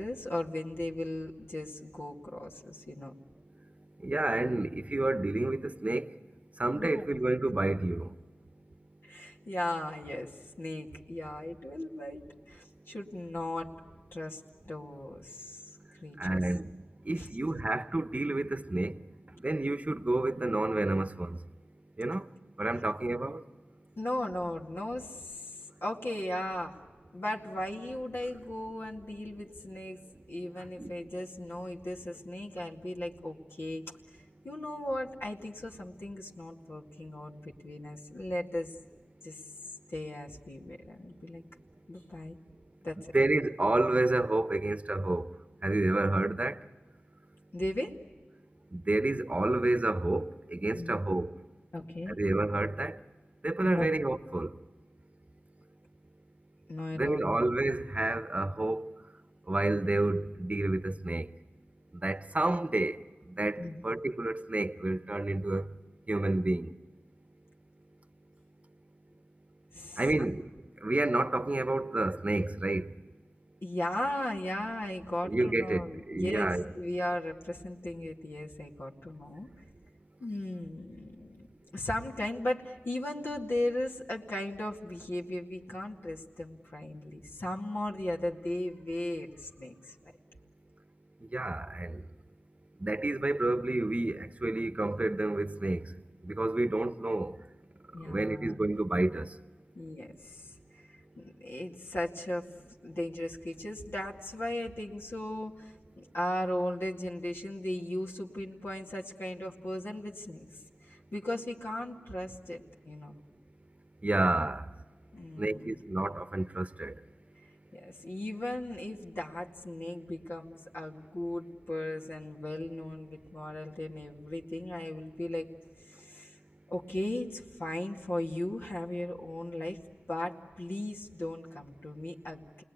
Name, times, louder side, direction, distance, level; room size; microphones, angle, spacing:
voice 1, 0.0-3.1 6.8-7.0 9.0-13.7 14.1-14.4 14.7-16.4 17.2-17.3 24.0-26.8 27.1-30.0 30.3-33.8 34.1-38.7 39.2-39.4 39.9-41.4 41.9-42.4 42.8-43.0 47.5-48.0 50.7-51.0 51.7-52.2 53.6-53.9 56.7-57.4 63.6-63.9 69.7-70.2 73.6-79.5 80.2-81.5 81.7-90.1 97.9-98.6 99.7-102.5 102.8-110.5 110.8-113.2 115.1-115.8 117.7-125.5 125.8-126.4 126.7-129.8 130.1-132.6, left 1 dB, 75° left, 2.2 m, -37 dB
voice 2, 4.0-6.2 6.6-8.1 16.2-16.7 17.0-19.0 19.4-21.4 22.0-22.3 22.6-23.4 30.6-30.9 43.1-45.3 45.6-46.6 48.7-51.4 52.1-53.0 53.4-54.6 56.9-58.9 59.5-61.3 62.0-63.0 63.3-65.7 66.1-66.7 70.0-70.5 70.8-72.9 75.2-76.6 91.2-92.0 92.8-95.9 96.2-97.4 98.0-99.4 114.0-114.7 115.4-117.0, right 2 dB, 35° right, 0.8 m, -30 dB
29.0 x 20.5 x 9.7 m
wide cardioid pair, 55°, 4 cm